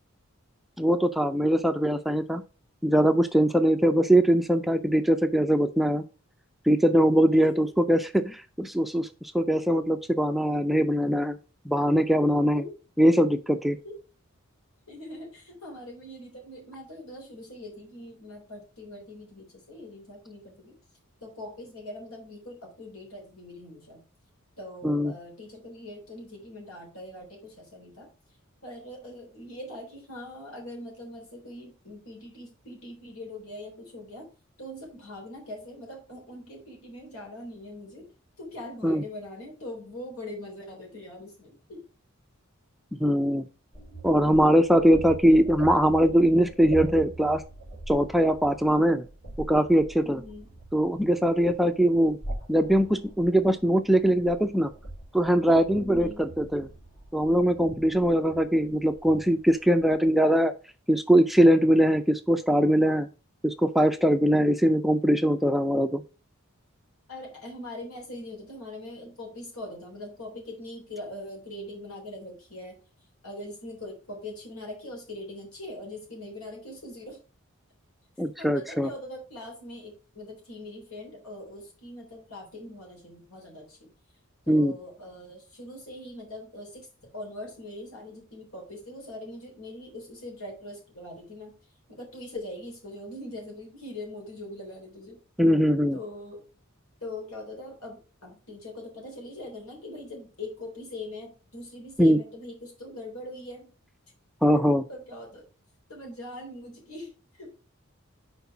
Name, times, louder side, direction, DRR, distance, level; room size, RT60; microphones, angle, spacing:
voice 1, 0.8-2.4 2.8-6.0 6.7-11.4 11.7-12.6 13.0-13.8 24.8-25.1 38.8-39.0 43.0-43.4 44.0-47.4 47.9-49.0 49.4-50.2 50.7-52.2 52.5-54.7 55.1-56.7 57.1-60.5 60.9-63.1 63.4-66.0 78.2-78.9 84.5-84.7 95.4-96.0 102.0-102.2 104.4-104.8, equal, ahead, 8 dB, 0.3 m, -22 dB
voice 2, 7.3-7.6 12.5-12.7 13.8-14.0 14.9-20.8 21.2-24.0 24.6-28.1 28.6-34.3 34.6-38.1 38.4-41.8 50.0-50.5 55.8-56.3 67.1-72.8 73.2-77.2 78.4-83.9 84.5-91.6 91.9-95.2 95.9-96.5 97.0-103.7 104.9-105.5 105.9-107.5, left 1 dB, 90° left, 1 dB, 3.4 m, -42 dB
sound 1, 43.7-60.1, right 2 dB, 55° left, 3.6 m, -43 dB
5.4 x 4.6 x 5.7 m, 0.33 s
head